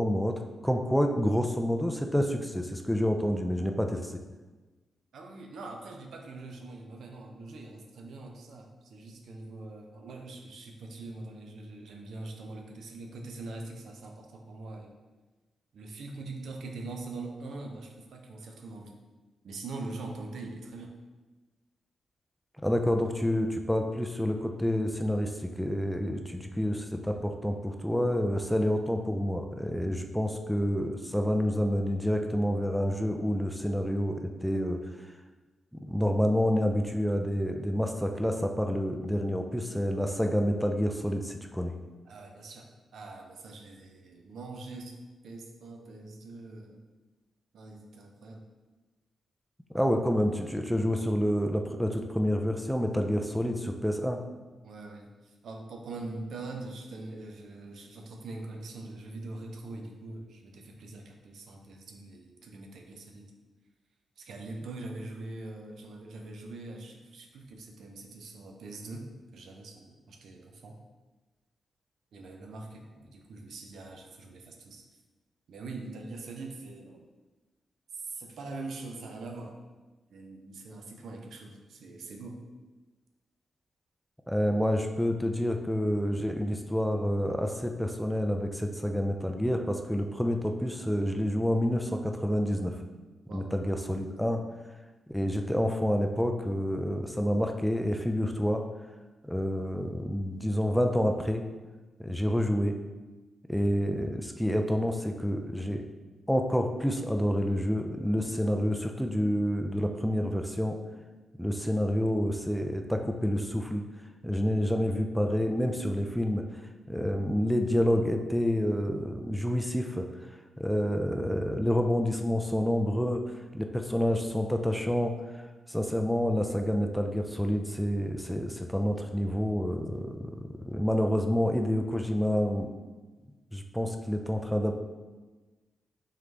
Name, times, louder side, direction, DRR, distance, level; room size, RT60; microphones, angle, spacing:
voice 1, 0.0-4.2 22.6-34.8 35.7-41.7 49.7-54.2 84.3-92.8 93.3-94.4 95.1-98.6 99.2-101.4 102.0-102.8 103.5-105.8 106.3-110.8 111.4-113.8 114.2-116.4 116.9-120.1 120.6-123.2 123.5-125.1 125.7-132.7 133.5-134.7, equal, ahead, 4 dB, 0.3 m, -28 dB
voice 2, 5.1-14.9 15.7-19.0 19.4-21.0 42.0-45.0 45.2-46.8 47.5-48.4 54.6-63.3 64.2-70.8 72.1-74.8 75.5-77.0 77.9-79.6 80.1-82.4 93.3-93.5 114.7-114.9 133.8-134.0, right 2 dB, 75° right, 2 dB, 0.5 m, -43 dB
3.8 x 3.1 x 3.3 m, 1.2 s
cardioid pair, 90°, 0 cm